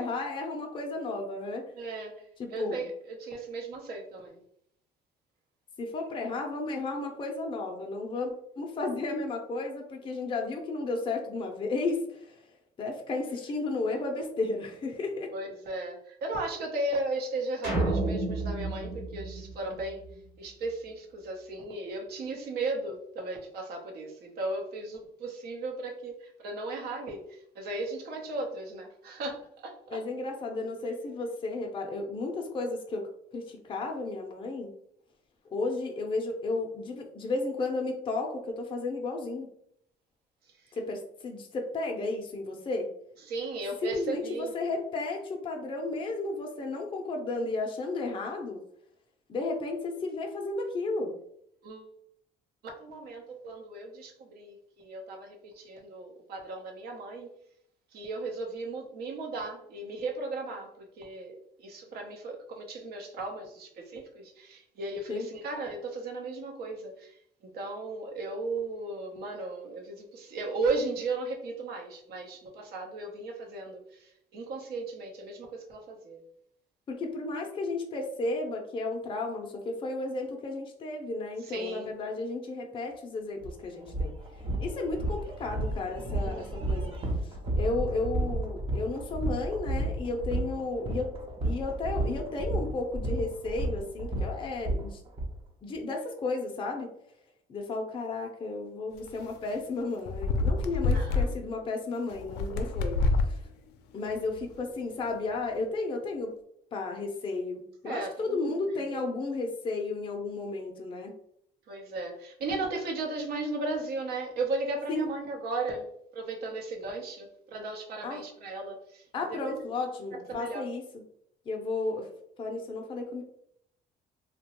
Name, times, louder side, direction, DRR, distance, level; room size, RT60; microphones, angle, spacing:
voice 1, 0.0-1.6 2.4-2.8 5.8-12.4 12.8-15.3 29.9-33.0 33.3-34.7 35.5-39.5 40.7-42.9 43.8-48.6 49.3-51.1 65.1-65.3 76.9-84.1 84.6-86.9 87.2-91.1 91.4-95.0 95.6-96.9 97.5-103.0 103.2-103.4 103.9-106.3 106.7-111.1 114.9-115.0 118.0-118.2 119.1-121.0 121.5-122.1 122.4-123.2, left 3 dB, 30° left, 1 dB, 0.5 m, -33 dB
voice 2, 1.8-2.1 2.5-4.4 15.3-20.0 20.4-30.0 43.2-44.6 51.6-51.9 52.8-57.3 57.9-67.2 67.4-76.2 81.4-81.9 86.2-86.5 100.8-101.3 107.8-108.5 108.9-109.1 111.7-115.9 116.1-119.5 120.3-120.7, right 2 dB, 70° right, 3 dB, 0.8 m, -36 dB
sound 1, 17.6-20.1, right 2 dB, 90° right, 1.2 m, -30 dB
sound 2, 83.4-83.5 83.9-95.3, right 1 dB, 35° right, 0.6 m, -32 dB
sound 3, 99.1-99.3 100.1-101.3 102.1-103.4 104.1-104.5, left 3 dB, 85° left, 0.4 m, -27 dB
2.8 x 2.2 x 2.9 m, 0.70 s
cardioid pair, 110°, 17 cm